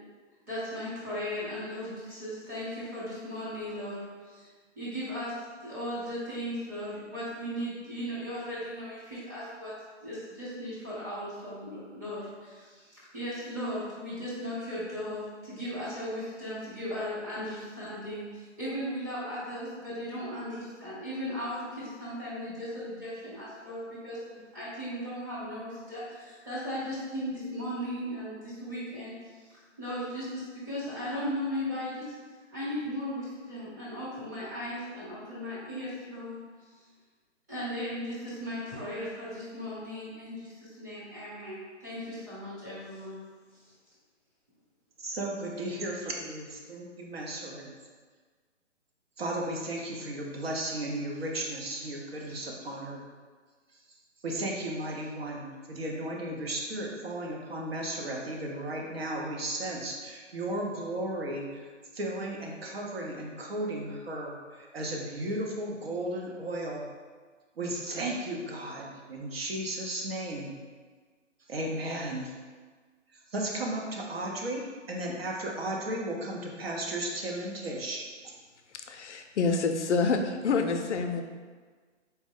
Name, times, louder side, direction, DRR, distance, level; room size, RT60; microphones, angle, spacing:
voice 1, 0.5-4.5 4.8-9.7 10.0-32.1 32.5-36.4 37.5-43.2 43.5-43.7, equal, 15° right, -11 dB, 0.8 m, -37 dB
voice 2, 45.0-47.7 49.2-53.0 54.2-66.9 67.6-70.6 71.5-72.3 73.1-78.0, right 1 dB, 55° right, -1 dB, 0.7 m, -35 dB
voice 3, 78.9-81.2, left 4 dB, 70° left, 5 dB, 0.5 m, -27 dB
4.2 x 2.1 x 3.6 m, 1.5 s
hypercardioid pair, 165°, 37 cm